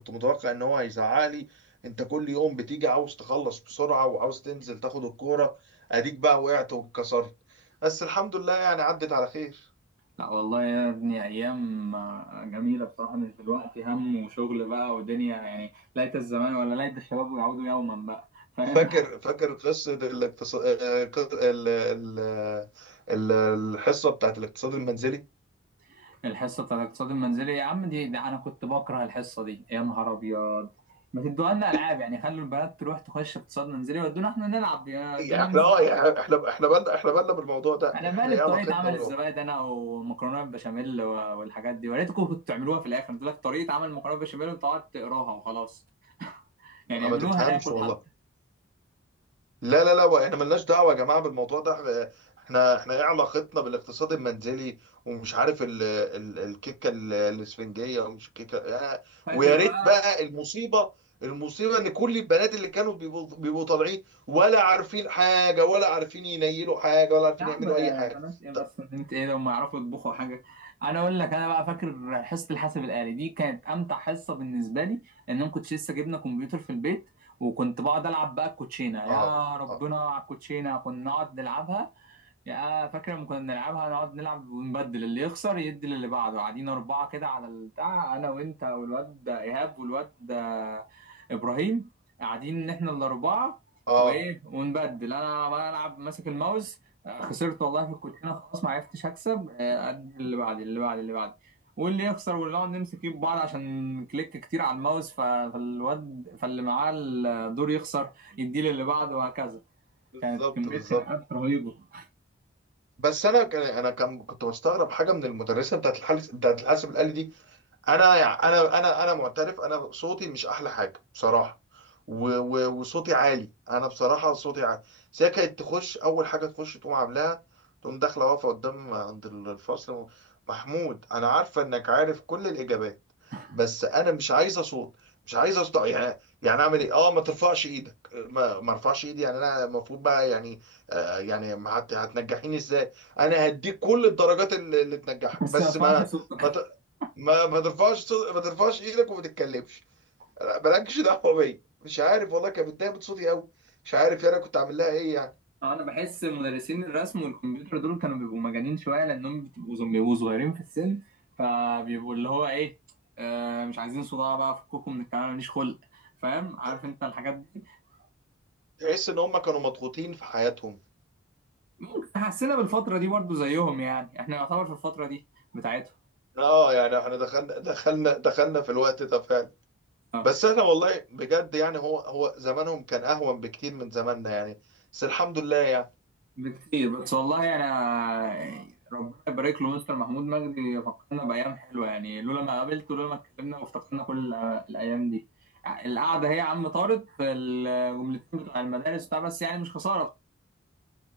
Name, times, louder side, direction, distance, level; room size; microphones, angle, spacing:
voice 1, 0.0-1.5 1.8-5.5 5.9-7.3 7.8-9.5 18.7-25.2 35.2-37.9 38.2-38.6 38.8-39.1 46.9-47.9 49.6-52.1 52.5-54.7 55.1-59.0 59.3-60.9 61.2-64.0 64.3-68.1 68.5-68.6 79.1-79.3 79.7-79.8 93.9-94.2 110.4-111.0 113.0-117.3 117.9-120.9 121.1-121.5 122.1-124.8 125.1-127.4 127.8-130.0 130.5-132.9 133.5-134.9 135.3-136.1 136.4-140.6 140.9-146.0 146.4-146.6 147.2-149.8 150.4-151.6 151.8-153.4 153.9-155.3 168.8-170.8 176.4-179.5 180.2-184.5 184.9-185.8, right 2 dB, 75° right, 1.2 m, -25 dB
voice 2, 10.2-19.0 25.9-30.7 31.1-35.9 37.9-45.8 46.2-47.9 59.3-60.0 67.4-91.9 92.2-93.6 94.0-96.8 97.0-101.3 101.8-109.6 110.2-112.1 133.3-133.6 145.4-146.5 147.0-147.1 155.6-161.0 161.4-162.7 163.2-167.8 171.8-175.2 175.5-175.9 180.1-180.3 186.4-195.2 195.6-200.1, right 3 dB, 50° right, 0.5 m, -30 dB
5.8 x 2.2 x 3.9 m
head